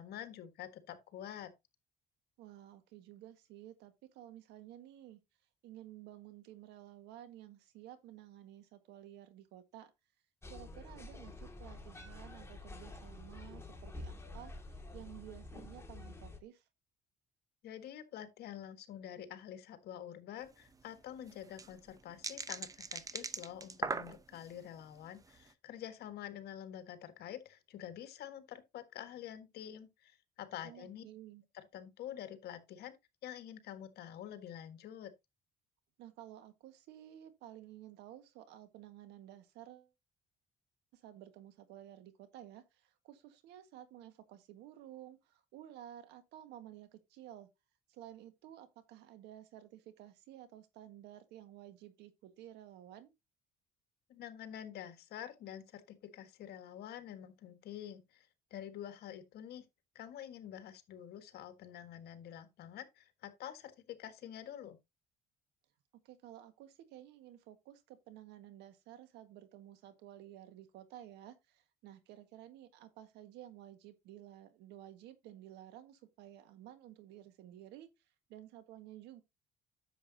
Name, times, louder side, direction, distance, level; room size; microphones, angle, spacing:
voice 1, 0.0-1.5 17.6-31.0 31.5-33.0 33.2-35.1 54.1-59.6 59.9-64.8, left 10 dB, 70° left, 1.6 m, -47 dB
voice 2, 2.4-5.2 5.6-9.9 10.5-16.7 30.6-31.4 36.0-39.9 40.9-47.5 47.9-53.1 66.0-77.9 78.3-79.2, right 12 dB, 90° right, 1.6 m, -53 dB
sound 1, 10.4-16.4, left 2 dB, 15° left, 1.9 m, -49 dB
sound 2, 20.4-20.5 20.7-20.8 21.3-24.5 25.1-25.4, right 4 dB, 20° right, 0.7 m, -40 dB
10.0 x 7.2 x 2.8 m
cardioid pair, 110°, 17 cm